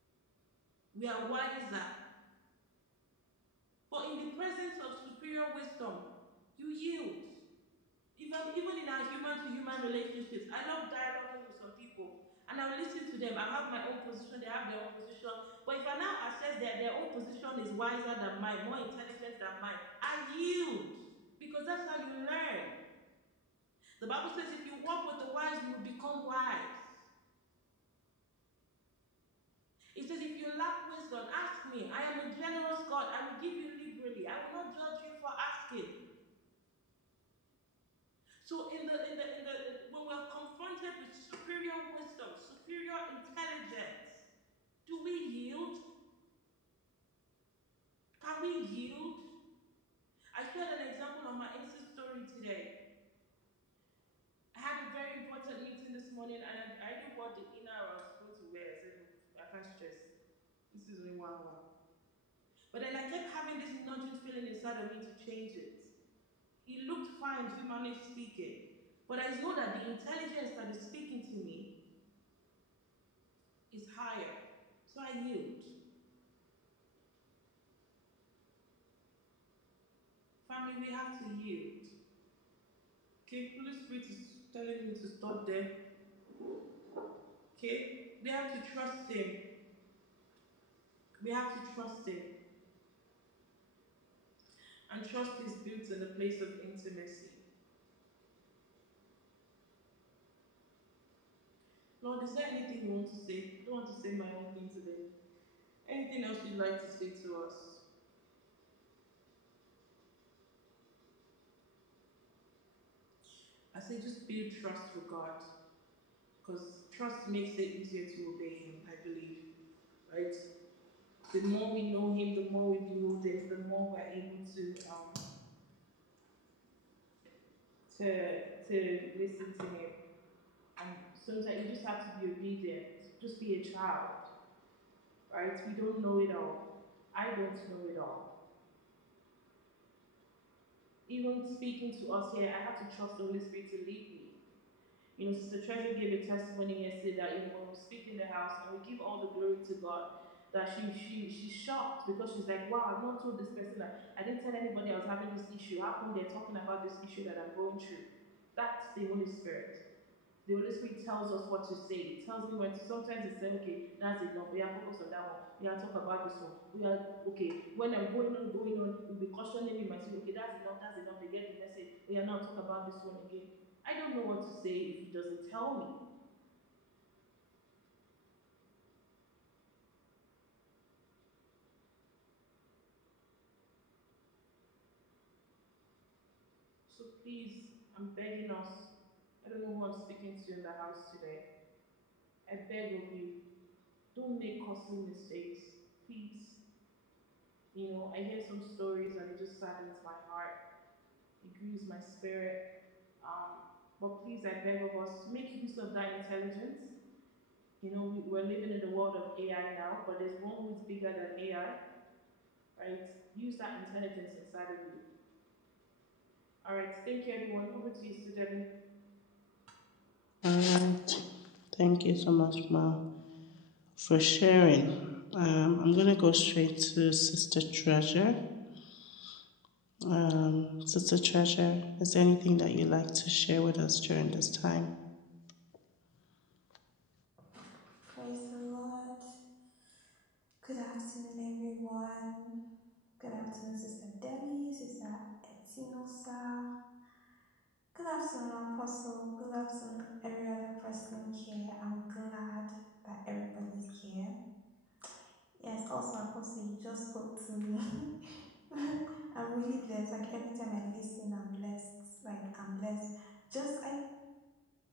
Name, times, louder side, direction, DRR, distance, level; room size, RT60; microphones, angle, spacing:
voice 1, 0.9-1.9 3.9-6.0 6.6-7.2 8.2-12.1 12.5-21.0 21.4-22.7 23.8-26.7 29.8-35.9 38.3-43.9 44.9-45.8 48.2-49.3 50.2-52.7 54.5-59.1 59.3-60.0 60.7-61.6 62.7-65.7 66.7-68.6 69.1-71.7 73.7-74.4 74.9-75.7 80.5-81.9 83.3-85.7 86.2-87.2 87.6-87.9 88.2-89.4 91.2-92.3 94.5-97.4 102.0-105.1 105.9-107.8 113.2-113.5 113.7-115.5 116.4-119.5 120.1-125.2 127.2-127.4 127.9-130.0 130.8-135.0 135.3-136.8 137.1-138.3 141.1-144.3 145.0-158.1 158.6-159.7 160.5-173.5 173.8-175.9 186.9-188.9 189.4-191.4 192.5-193.3 194.2-195.7 196.1-196.5 197.7-200.6 201.4-202.6 203.2-203.6 204.0-206.8 207.8-211.8 212.8-213.1 213.3-215.0 216.6-218.7 220.6-220.7, right 2 dB, 70° right, -1 dB, 0.6 m, -41 dB
voice 2, 220.4-221.2 221.8-223.0 224.0-225.0 225.3-228.4 229.2-229.4 230.0-234.9, left 6 dB, 60° left, 11 dB, 0.3 m, -28 dB
voice 3, 237.5-239.4 239.8-240.0 240.6-242.5 243.2-246.7 247.0-247.1 247.9-252.8 253.0-254.3 255.2-255.3 255.6-261.8 262.2-264.0, equal, 10° right, -7 dB, 1.5 m, -42 dB
5.6 x 3.8 x 4.5 m, 1.2 s
head